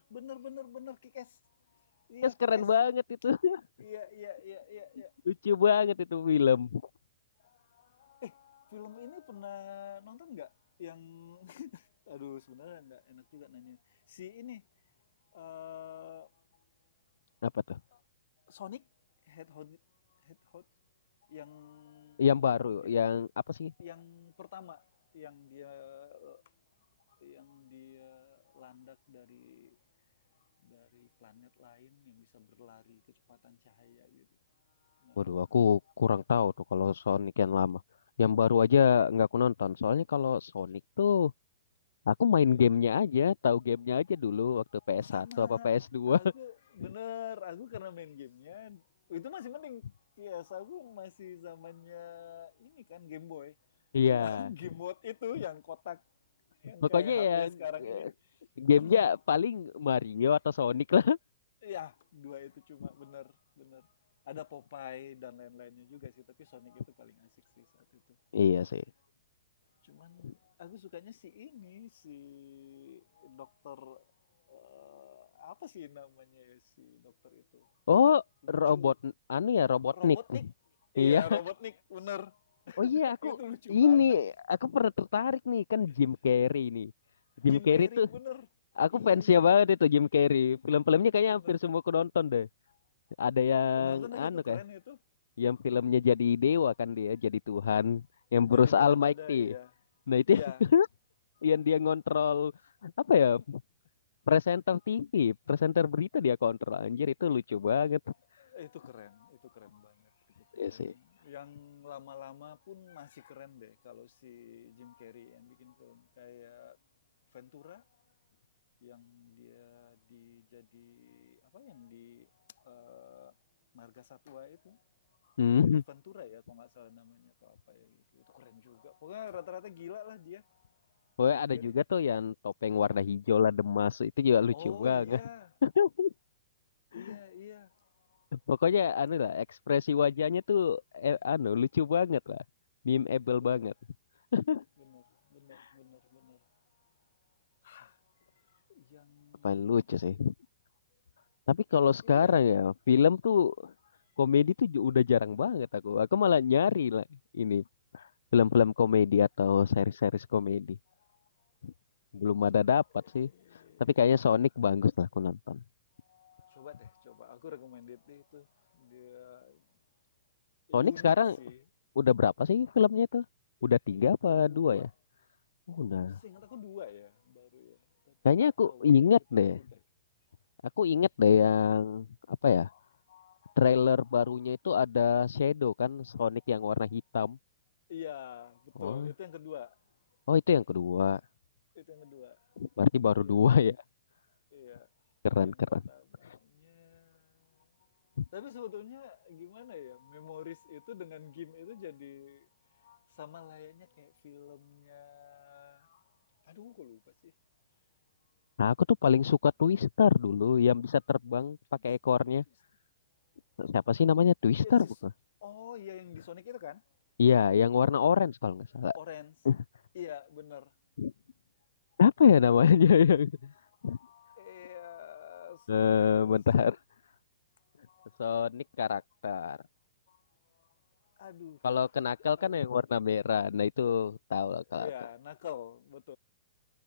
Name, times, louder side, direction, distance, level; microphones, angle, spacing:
voice 1, 0.0-1.4 1.7-2.7 3.8-5.1 7.4-10.5 10.8-14.7 15.3-16.3 17.9-18.0 18.5-18.9 19.2-19.8 20.1-20.6 21.3-22.3 22.6-22.9 23.8-26.4 27.1-29.8 30.6-33.0 33.3-34.3 34.8-35.5 42.5-42.7 44.7-45.8 46.1-48.8 49.1-49.8 50.2-53.6 54.1-56.0 56.6-58.4 58.8-59.1 61.6-63.9 64.2-68.0 69.8-74.1 74.5-77.7 78.4-78.9 79.9-80.4 80.9-84.2 87.4-88.5 88.9-89.6 91.2-91.6 93.8-95.0 98.4-99.7 100.3-100.6 101.4-101.5 108.4-116.8 117.3-117.8 118.8-123.3 123.7-124.8 125.2-125.6 125.9-130.7 131.3-131.7 134.5-135.5 136.9-138.3 143.4-143.7 144.8-146.4 147.6-148.0 148.5-149.9 152.0-152.4 161.0-161.2 163.0-164.2 166.0-169.6 170.7-171.6 174.0-174.9 175.8-179.2 179.5-179.7 182.7-182.8 183.1-184.4 186.2-186.3 187.9-189.8 191.7-192.7 193.1-193.5 194.5-194.9 195.4-195.6 195.9-197.7 198.3-206.0 206.4-207.3 211.7-211.8 214.6-214.9 215.4-216.8 219.0-219.3 219.9-220.7 223.8-225.8 226.1-226.4 227.9-228.2 230.1-230.2 230.5-230.7 231.2-231.8 232.4-232.6 234.7-236.2, left 11 dB, 45° left, 6.4 m, -46 dB
voice 2, 2.2-3.6 5.3-6.8 17.4-17.8 22.2-23.7 35.2-37.8 38.2-41.3 42.1-46.2 53.9-54.5 56.8-57.5 58.6-61.2 68.3-68.8 77.9-80.2 81.0-81.2 82.8-83.4 83.7-86.9 87.4-88.1 88.8-92.5 93.2-94.6 95.4-98.0 98.3-99.5 100.1-100.4 100.7-100.9 101.4-102.5 102.8-103.6 104.3-108.0 110.6-110.9 125.4-125.8 131.2-135.2 135.6-136.1 137.0-137.1 138.5-142.4 142.8-143.7 144.3-144.6 145.5-145.7 149.4-150.3 151.5-153.7 154.2-157.0 157.4-157.6 157.9-160.8 161.6-161.7 162.1-163.3 163.8-165.6 170.7-171.3 172.0-173.2 173.6-174.9 175.7-176.2 178.2-179.6 180.8-182.7 183.6-187.4 188.8-189.1 190.3-191.2 192.8-193.8 195.2-195.8 208.6-208.8 209.0-211.6 211.8-212.4 213.6-214.9 217.2-219.0 219.5-219.6 221.0-221.1 222.0-223.3 223.8-224.0 225.7-226.8 228.2-229.6 231.6-234.9, left 8 dB, 80° left, 0.7 m, -26 dB
hypercardioid pair, 180°, 0 cm